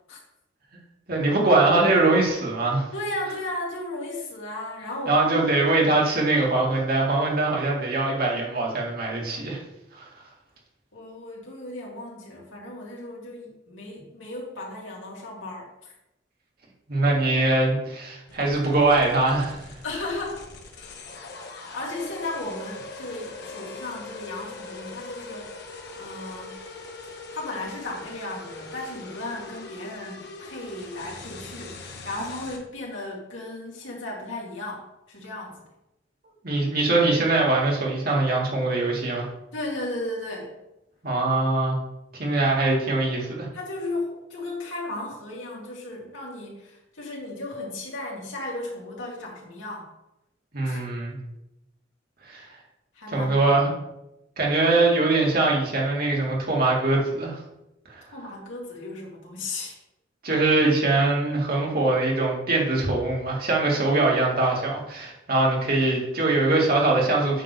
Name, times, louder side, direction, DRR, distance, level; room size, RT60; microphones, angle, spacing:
voice 1, 1.1-2.9 5.1-9.6 9.9-10.1 16.9-19.6 36.4-39.2 41.0-41.8 42.2-43.5 50.5-51.2 52.3-52.5 53.1-53.7 54.4-57.4 57.9-58.0 60.2-67.4, right 2 dB, 50° right, -2 dB, 2.3 m, -22 dB
voice 2, 2.9-5.5 10.9-15.9 19.8-20.4 20.7-21.0 21.6-25.6 25.9-26.6 27.3-35.6 39.5-40.6 43.5-49.9 50.6-50.8 52.9-53.7 58.1-59.8, left 2 dB, 85° left, -3 dB, 2.9 m, -35 dB
sound 1, 18.3-32.6, left 3 dB, 60° left, 1.4 m, -41 dB
8.9 x 3.8 x 6.9 m, 0.91 s
head